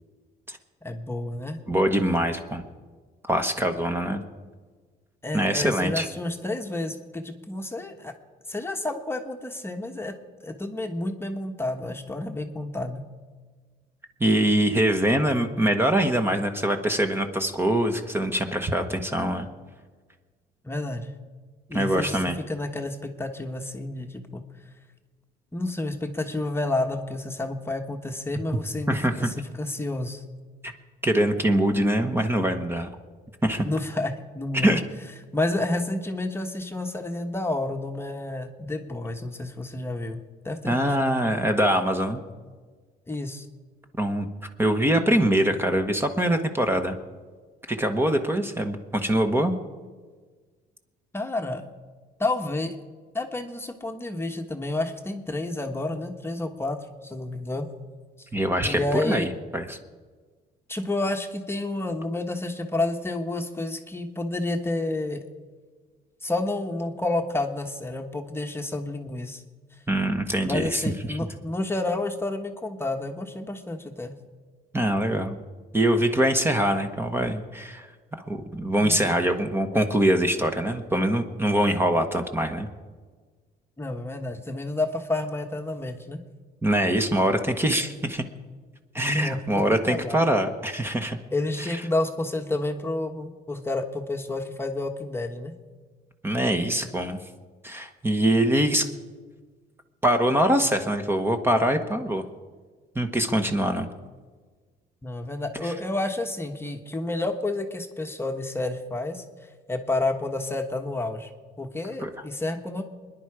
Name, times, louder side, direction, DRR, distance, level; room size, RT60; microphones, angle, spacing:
voice 1, 0.8-1.6 5.2-8.1 8.5-10.1 10.4-13.0 20.6-21.1 21.7-22.2 22.5-24.4 25.5-30.2 33.6-34.8 35.3-40.9 43.1-43.5 51.1-51.6 52.2-52.8 53.1-56.8 57.0-57.7 58.6-59.3 60.7-65.2 66.2-69.4 70.4-74.1 78.8-79.2 83.8-86.2 89.1-90.2 91.3-95.5 105.0-109.2 109.7-111.3 111.6-112.8, left 2 dB, 15° left, 4 dB, 1.2 m, -30 dB
voice 2, 1.7-2.6 3.3-4.2 5.3-6.1 14.2-19.5 21.7-22.4 28.9-29.3 30.6-30.7 31.0-32.9 33.4-33.7 34.5-34.8 40.7-42.2 44.0-44.3 44.6-46.9 47.7-49.5 58.3-59.8 69.9-70.8 71.1-71.2 74.7-75.4 75.7-77.9 78.3-82.7 86.6-88.2 88.9-91.2 91.7-91.8 96.2-97.2 97.6-98.9 100.0-102.2 102.9-103.9 105.6-105.7 112.0-112.1, right 1 dB, 15° right, 7 dB, 1.2 m, -23 dB
24.0 x 10.5 x 4.9 m, 1.5 s
cardioid pair, 110°, 17 cm